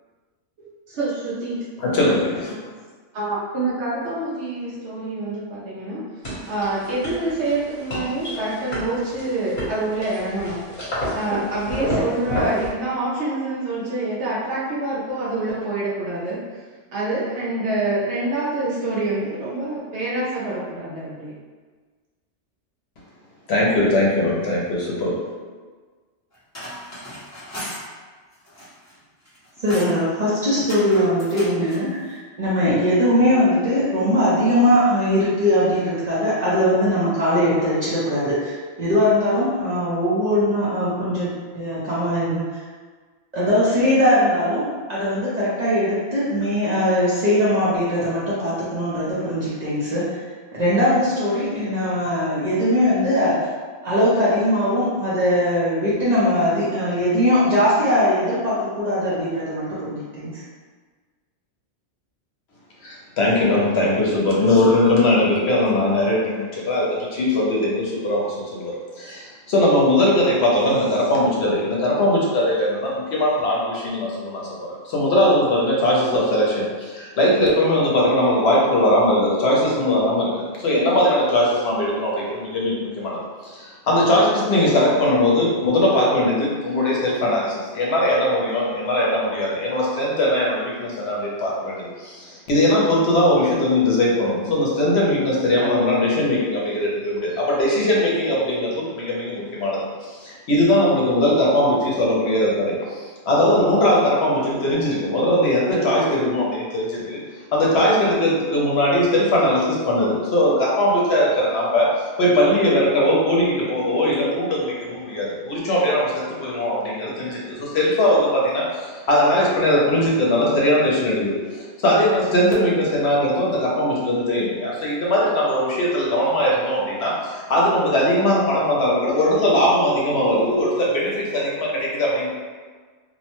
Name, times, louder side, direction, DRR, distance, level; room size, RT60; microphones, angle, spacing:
voice 1, 0.6-1.7 3.1-6.0 6.5-10.6 11.1-16.6 16.9-21.3, right 2 dB, 75° right, -8 dB, 0.9 m, -26 dB
voice 2, 1.8-2.6 23.5-25.2 62.8-74.5 74.8-107.2 107.5-132.3, left 1 dB, 65° left, -4 dB, 0.9 m, -20 dB
sound 1, 6.2-12.7, equal, 40° left, 1.0 m, -30 dB
Tools in a tool box, 26.3-27.8 28.3-29.0 29.3-30.0 30.6-31.8, equal, 20° left, 0.6 m, -36 dB
voice 3, 29.6-42.6 43.3-50.1 50.5-53.4 53.8-60.4, equal, 45° right, -9 dB, 0.7 m, -20 dB
2.7 x 2.1 x 2.9 m, 1.5 s
omnidirectional pair, 1.2 m